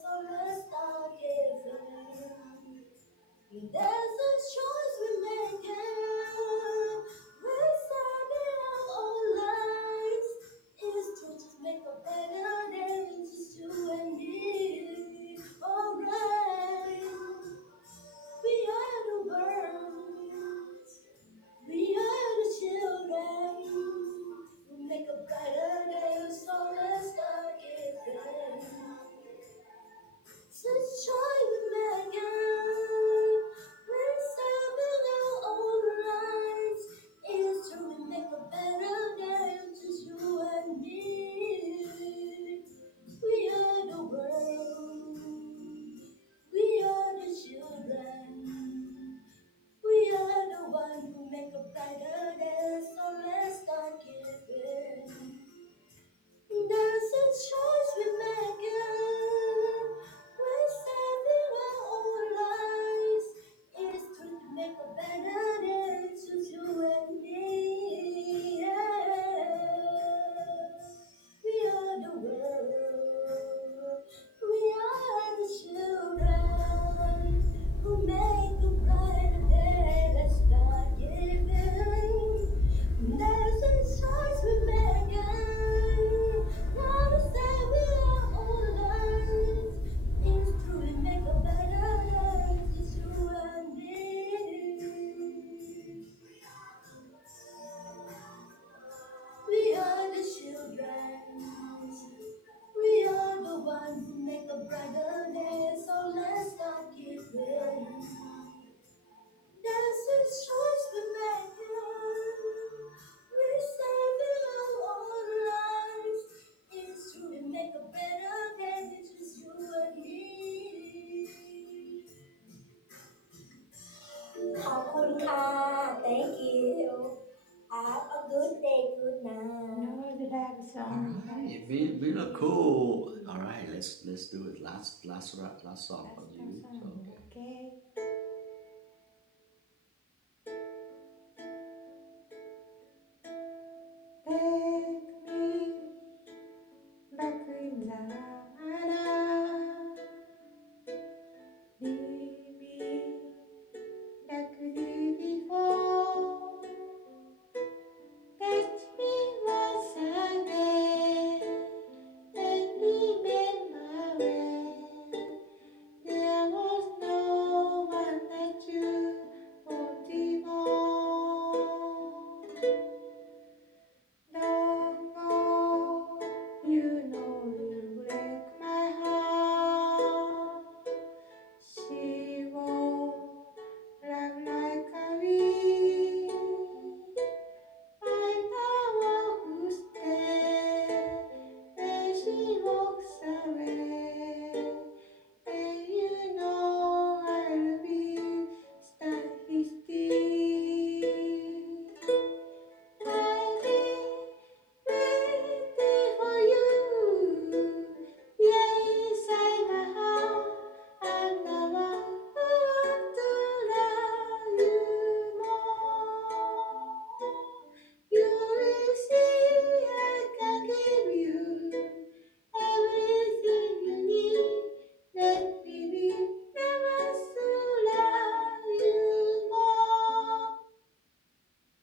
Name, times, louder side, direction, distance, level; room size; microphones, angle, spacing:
voice 1, 0.0-2.9 3.5-10.5 10.8-46.1 46.4-49.3 49.8-55.7 56.5-89.9 90.2-108.7 109.1-109.2 109.6-116.4 116.7-122.6 122.9-127.1 127.4-130.2, equal, 75° left, 1.2 m, -33 dB
sound 1, 76.2-93.2, left 2 dB, 55° left, 0.5 m, -28 dB
voice 2, 129.7-133.3 136.0-138.8 140.5-142.8 143.2-173.5 174.3-204.3 204.9-222.0 222.5-230.5, equal, 10° left, 0.8 m, -31 dB
voice 3, 131.3-133.0 133.3-134.8 135.0-136.0 136.3-136.6, right 5 dB, 85° right, 0.4 m, -33 dB
3.5 x 2.7 x 2.7 m
head